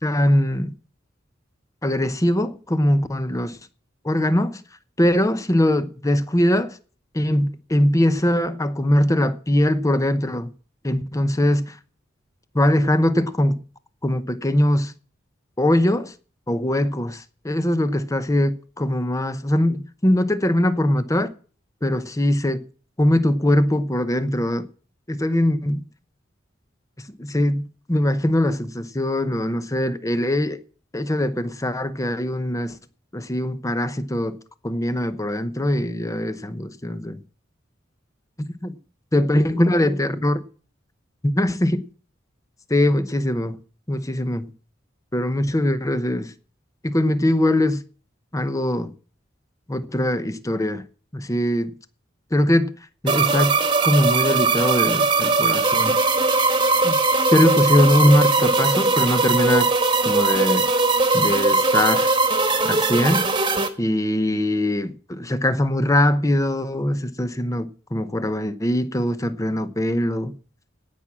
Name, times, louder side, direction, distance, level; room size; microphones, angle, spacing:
voice 1, 0.0-0.7 1.8-3.6 4.0-4.6 5.0-6.8 7.1-10.5 10.8-11.8 12.5-13.6 14.0-14.9 15.6-16.1 16.5-21.3 21.8-22.6 23.0-24.7 25.1-25.8 27.2-30.6 30.9-32.8 33.1-34.4 34.6-37.2 38.6-38.7 39.1-40.4 41.2-41.9 42.7-43.6 43.9-44.5 45.1-46.3 46.8-47.8 48.3-48.9 49.7-50.8 51.1-51.7 52.3-52.7 53.0-56.0 56.8-57.0 57.3-59.7 60.0-60.7 61.1-62.1 62.6-63.3 63.8-70.3, left 1 dB, 15° left, 0.8 m, -21 dB
sound 1, 53.1-63.7, right 3 dB, 25° right, 1.4 m, -20 dB
17.0 x 6.1 x 7.4 m
head